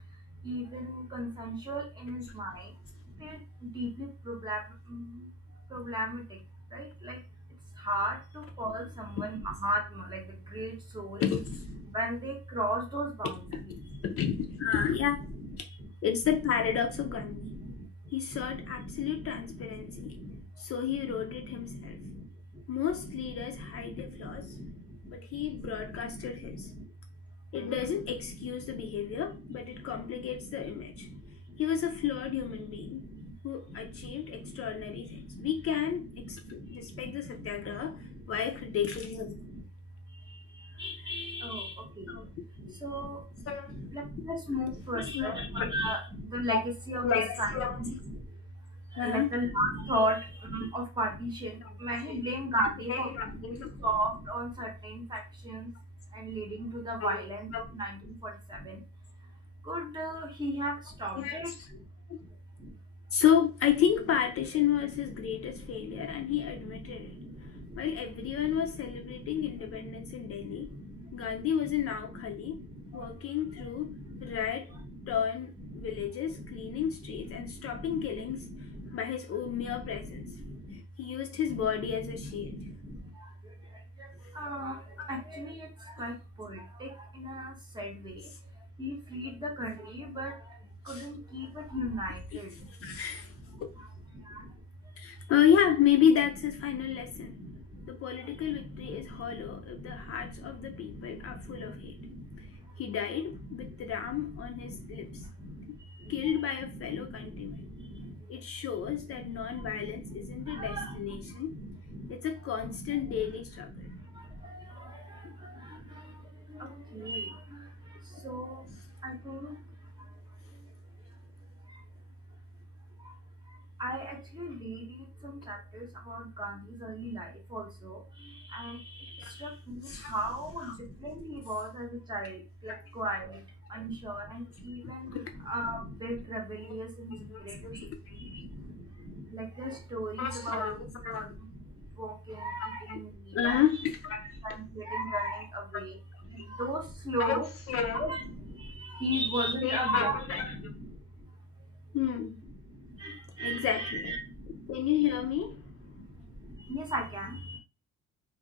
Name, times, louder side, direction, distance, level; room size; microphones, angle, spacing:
voice 1, 0.4-2.7 3.1-5.3 5.7-6.4 6.7-7.2 7.8-11.2 11.9-14.0 14.3-14.7 15.2-15.6 16.2-16.4 17.2-17.9 18.3-20.4 20.9-22.6 22.9-25.0 25.3-26.9 27.7-31.2 31.5-31.6 32.3-33.3 33.7-35.5 35.8-38.4 38.7-38.8 39.3-39.6 40.3-42.3 42.6-47.1 47.4-47.5 47.8-48.3 48.9-55.7 56.1-58.8 59.6-61.5 62.2-62.3 62.6-62.7 64.8-71.8 72.1-73.2 73.4-75.2 75.6-79.0 79.5-80.8 81.5-88.3 88.8-90.6 90.8-93.0 93.5-93.6 94.1-94.5 96.7-97.9 98.2-102.7 103.4-106.3 106.6-108.2 108.8-112.1 112.6-113.3 113.7-119.7 120.0-120.1 121.7-121.8 123.0-123.1 123.5-133.4 133.7-140.9 141.2-143.6 144.4-146.0 146.2-147.5 147.9-150.1 150.5-151.3 152.7-154.7 155.6-157.6, equal, 15° right, 0.8 m, -38 dB
voice 2, 11.2-11.7 14.0-15.2 16.0-17.5 18.1-20.1 20.6-22.0 22.7-24.6 25.1-26.7 27.5-31.1 31.6-33.0 33.4-39.3 41.0-41.1 42.1-42.8 43.5-43.7 44.9-45.3 45.6-45.7 46.5-46.6 47.0-47.8 49.0-49.3 50.0-50.1 51.6-51.7 52.0-52.2 52.6-53.8 57.0-57.2 57.5-57.6 58.0-58.1 61.1-61.7 62.1-62.2 63.1-67.2 67.8-70.7 71.1-72.6 72.9-73.9 74.2-74.7 75.1-78.5 78.9-80.2 80.7-82.6 85.0-85.1 90.9-91.1 92.3-93.3 93.6-93.7 95.0-97.3 97.9-102.0 102.8-105.2 105.7-105.8 106.1-107.5 108.3-111.5 112.1-113.9 115.2-115.3 129.2-129.3 129.8-130.1 130.6-130.7 132.7-132.8 135.1-135.2 137.1-137.7 138.1-138.2 140.2-141.3 142.6-143.0 143.3-144.2 145.7-145.8 146.4-146.5 147.2-148.1 149.6-150.6 151.9-152.4 153.4-154.1 154.7-155.6, left 9 dB, 45° left, 0.5 m, -32 dB
2.6 x 2.4 x 3.9 m
cardioid pair, 160°, 32 cm